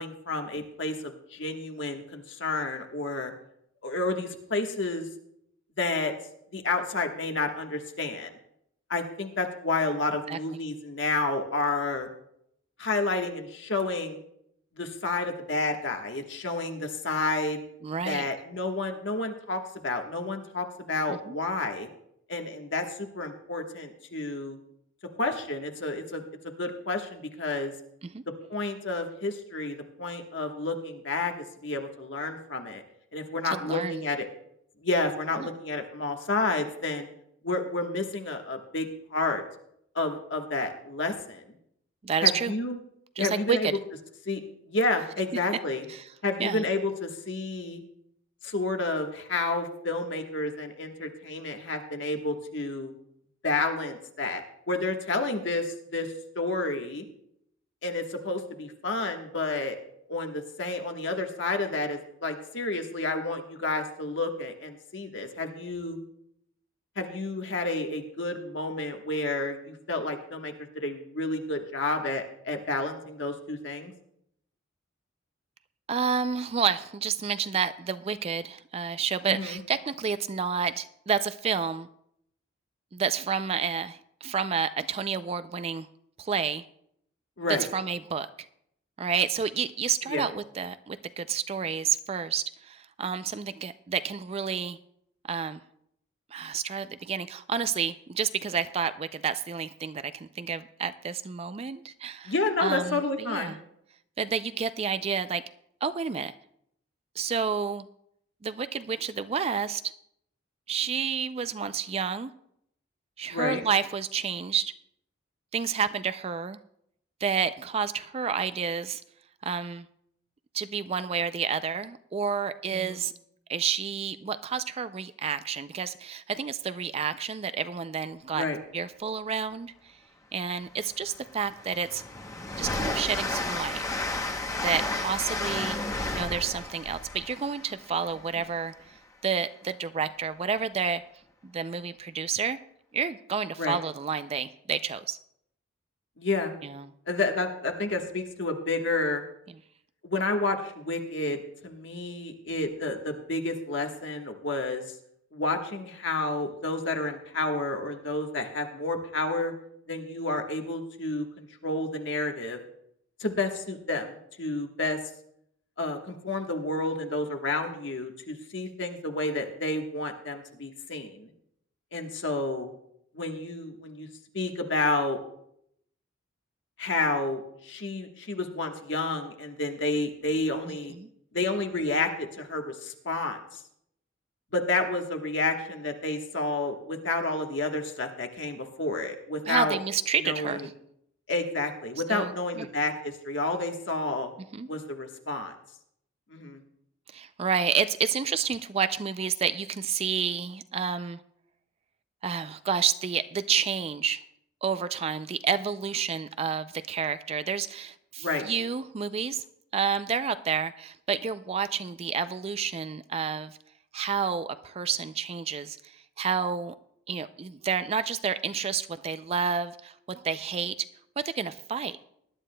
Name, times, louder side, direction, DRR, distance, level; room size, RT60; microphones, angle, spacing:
voice 1, 0.0-3.3 3.8-5.1 5.8-6.1 6.5-8.3 8.9-12.1 12.8-14.2 14.7-17.6 18.0-21.9 22.3-24.6 25.2-26.2 26.6-27.7 28.5-31.3 31.6-32.8 33.1-34.3 34.8-37.1 37.4-39.4 39.9-41.5 42.2-42.7 43.2-43.7 44.3-44.4 44.7-45.9 46.2-47.8 48.4-52.9 53.4-54.4 54.7-56.1 56.3-57.0 57.8-59.8 60.1-66.0 67.0-73.9 79.3-79.6 87.4-87.6 90.1-90.2 102.2-103.5 113.3-113.6 122.7-123.0 128.3-128.6 143.6-143.8 146.2-146.5 147.1-149.2 150.0-154.8 155.3-159.5 159.9-162.6 163.2-165.0 165.8-171.3 171.9-172.7 173.1-174.1 174.3-175.2 176.8-180.9 181.3-183.6 184.5-189.8 190.2-190.6 191.3-194.3 194.7-195.5 196.3-196.6 208.2-208.4, left 2 dB, 70° left, 4 dB, 1.3 m, -30 dB
voice 2, 17.8-18.3 21.1-21.4 28.0-28.2 33.4-34.0 35.4-35.5 42.0-42.5 43.2-43.6 45.9-46.0 46.4-46.6 75.9-81.9 82.9-85.9 86.2-86.6 87.7-88.3 89.0-94.8 95.3-95.6 96.3-102.3 102.6-103.6 104.2-105.4 105.8-106.3 107.2-107.9 108.4-109.8 110.7-112.3 113.2-114.7 115.5-116.6 117.2-119.0 119.4-119.9 120.5-123.1 123.5-128.5 128.7-129.7 130.3-132.0 132.6-133.8 134.5-135.8 136.1-138.7 139.2-141.0 141.4-142.6 142.9-145.2 146.6-146.9 180.7-181.1 189.5-190.7 192.1-192.7 194.5-194.7 197.1-201.2 202.2-204.2 204.6-209.4 209.7-213.6 213.9-216.7 217.1-220.7 221.2-222.0, right 6 dB, 30° right, 13 dB, 0.3 m, -30 dB
Train, 130.5-130.6 131.0-138.7, left 2 dB, 15° left, 0.8 m, -33 dB
20.0 x 11.0 x 2.2 m, 0.73 s
head